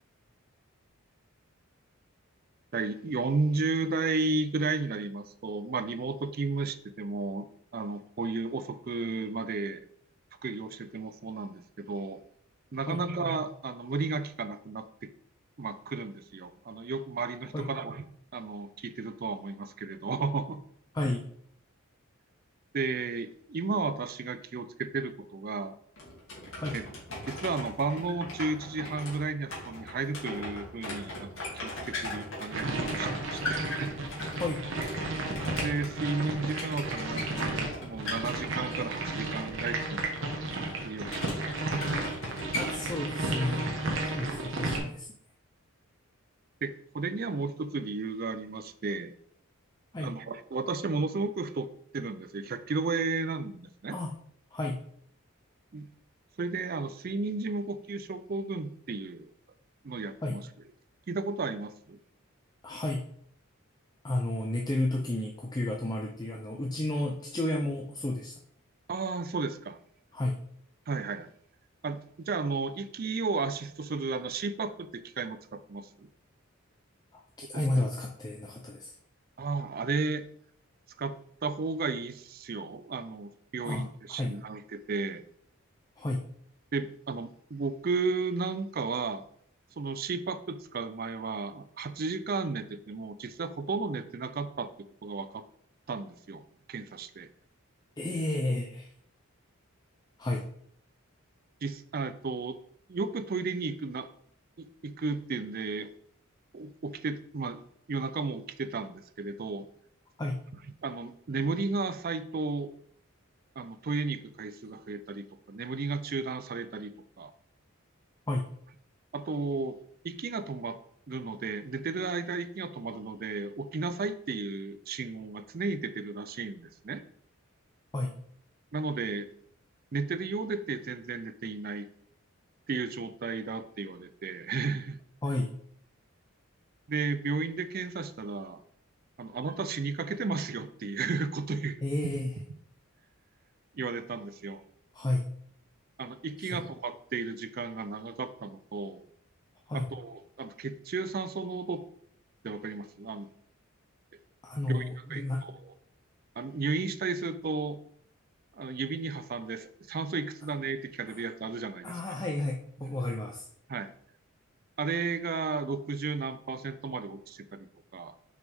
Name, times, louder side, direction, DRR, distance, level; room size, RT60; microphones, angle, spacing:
voice 1, 2.7-7.5 7.7-9.8 10.4-12.2 12.7-15.1 15.6-18.1 18.3-20.6 22.7-25.7 26.7-26.8 27.3-33.9 35.6-40.4 40.8-41.8 46.6-49.1 50.0-51.7 51.9-54.0 55.7-55.9 56.4-59.3 59.8-60.4 61.1-62.0 68.9-69.8 70.9-71.3 71.8-72.0 72.3-76.1 77.5-77.6 79.4-80.2 81.0-81.2 81.4-85.2 86.7-89.2 89.8-94.7 95.0-95.4 95.9-96.4 96.7-97.3 101.6-102.6 102.9-104.1 104.6-105.9 106.5-107.6 107.9-109.7 110.8-112.7 113.6-117.3 119.1-119.8 120.0-120.8 121.1-127.0 128.7-129.3 129.9-131.9 132.7-135.0 136.9-138.6 139.2-141.8 143.7-144.6 146.0-149.0 149.7-151.8 152.4-153.3 154.7-154.8 155.1-155.5 156.4-157.8 158.5-162.0 162.8-162.9 163.7-163.9 164.8-167.7 167.9-168.1, right 4 dB, 45° right, 11 dB, 0.4 m, -33 dB
voice 2, 20.9-21.3 26.6-26.8 34.4-34.6 42.5-43.7 44.1-45.1 49.9-50.1 53.9-54.1 54.5-54.8 60.2-60.4 62.6-63.1 64.0-68.3 70.1-70.4 77.1-78.9 83.6-84.3 86.0-86.2 98.0-98.9 100.2-100.4 110.2-110.4 118.3-118.5 127.9-128.1 135.2-135.5 141.8-142.3 144.9-145.3 146.4-146.6 149.7-149.9 154.4-155.4 161.8-163.5, left 1 dB, 20° left, 0 dB, 0.5 m, -32 dB
sound 1, 26.0-39.0 41.1-43.2, left 2 dB, 65° left, 2.4 m, -39 dB
sound 2, 32.5-44.8, right 2 dB, 60° right, 1.3 m, -33 dB
6.4 x 5.2 x 3.5 m, 0.65 s
head